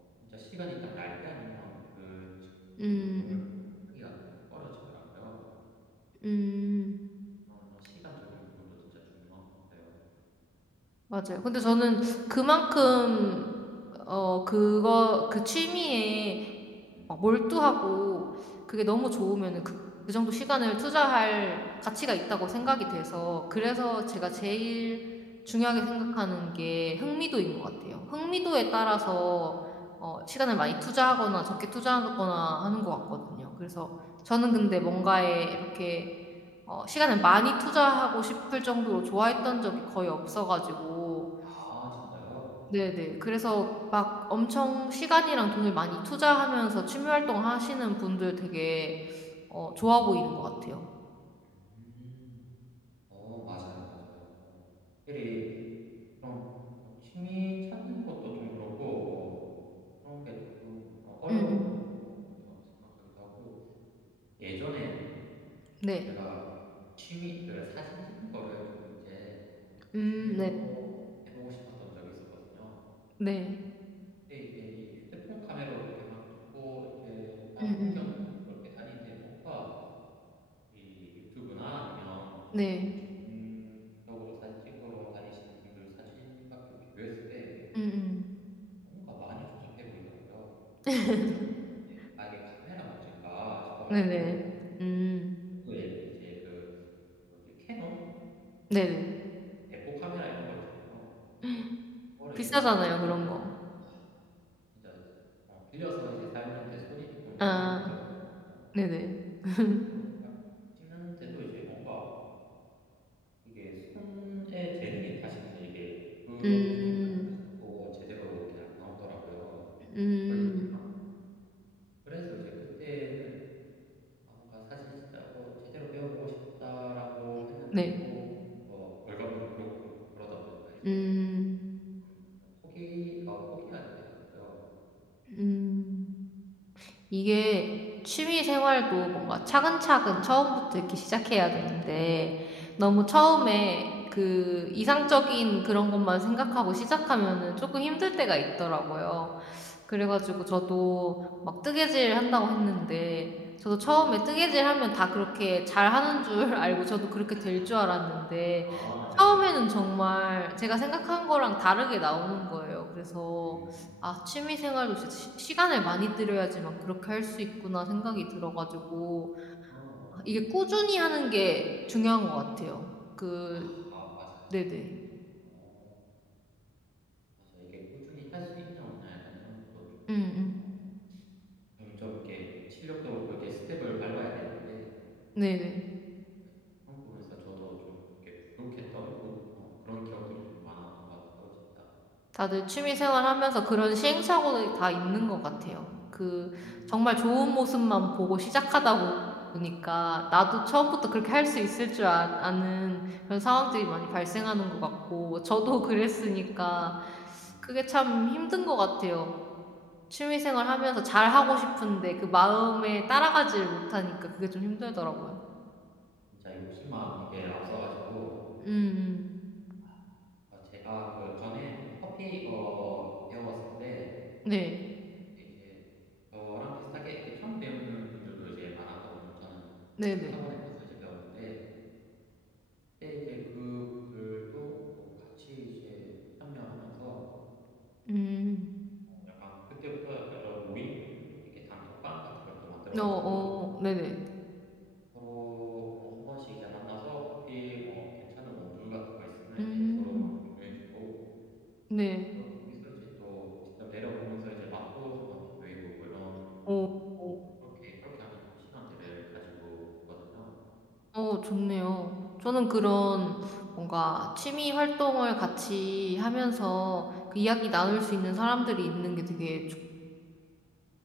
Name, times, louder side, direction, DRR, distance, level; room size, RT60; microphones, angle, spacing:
voice 1, 0.3-2.3 2.9-5.4 7.5-10.0 12.8-12.9 14.0-14.1 16.9-17.1 22.5-22.7 25.7-25.9 34.5-34.6 41.4-43.2 51.4-52.5 53.1-54.6 55.1-55.4 56.2-56.4 56.8-59.5 60.0-60.4 60.6-61.7 61.9-62.5 63.0-63.5 64.4-65.0 66.1-66.4 67.0-69.8 70.1-70.9 71.3-72.8 74.3-76.2 76.5-78.1 78.4-79.7 80.7-82.9 83.2-87.7 88.8-90.5 91.3-91.4 91.9-94.3 95.6-95.9 96.2-96.7 97.3-98.0 98.7-99.1 99.7-101.1 102.2-102.6 103.0-103.1 103.8-104.0 104.7-105.0 105.5-108.0 108.5-108.7 109.9-110.0 110.8-112.0 113.4-116.0 116.3-117.3 117.6-119.7 120.0-120.4 120.7-120.8 122.1-123.4 124.3-126.3 126.6-128.3 128.7-131.1 132.0-132.2 132.6-134.6 138.2-138.4 146.5-146.6 150.1-150.5 153.8-154.1 157.3-157.7 158.6-159.4 163.4-164.4 167.8-168.2 169.7-170.3 171.8-172.0 173.5-174.8 175.4-176.0 177.4-180.6 181.1-181.2 181.8-184.9 186.9-191.9 196.0-196.2 196.6-196.8 205.6-205.9 207.4-207.7 216.3-218.4 219.8-220.0 220.5-224.1 225.4-225.8 226.3-229.7 230.1-231.6 233.0-236.1 236.4-237.2 239.1-243.5 245.1-251.2 252.3-253.5 253.8-256.8 257.6-260.5, right 1 dB, 45° right, -2 dB, 2.2 m, -42 dB
voice 2, 2.8-3.5 6.2-7.0 11.1-13.5 14.1-16.5 17.1-18.2 18.7-19.6 20.1-25.0 25.5-29.5 30.0-33.0 33.3-33.9 34.3-36.1 36.7-41.3 42.7-43.7 43.9-48.9 49.5-50.9 61.3-61.7 65.8-66.0 69.9-70.5 73.2-73.6 77.6-78.3 82.5-82.9 87.7-88.3 90.9-91.3 93.9-94.4 94.8-95.4 98.7-99.1 101.4-101.7 102.5-103.5 107.4-107.9 108.7-109.2 109.4-109.8 116.4-117.3 119.9-120.7 127.7-128.0 130.8-131.7 135.3-136.1 136.8-137.7 138.0-143.8 144.2-151.1 151.4-153.3 153.6-158.6 159.2-163.6 164.0-169.5 170.2-171.6 171.9-172.9 173.2-173.7 174.5-175.0 180.1-180.6 185.4-185.8 192.3-199.3 199.5-209.3 210.1-215.4 218.6-219.3 224.5-224.8 230.0-230.4 238.1-238.7 242.9-244.1 249.6-250.3 251.9-252.3 256.7-256.9 257.2-257.4 261.1-267.0 267.3-269.8, equal, ahead, 3 dB, 0.6 m, -28 dB
11.0 x 5.5 x 7.9 m, 2.2 s
head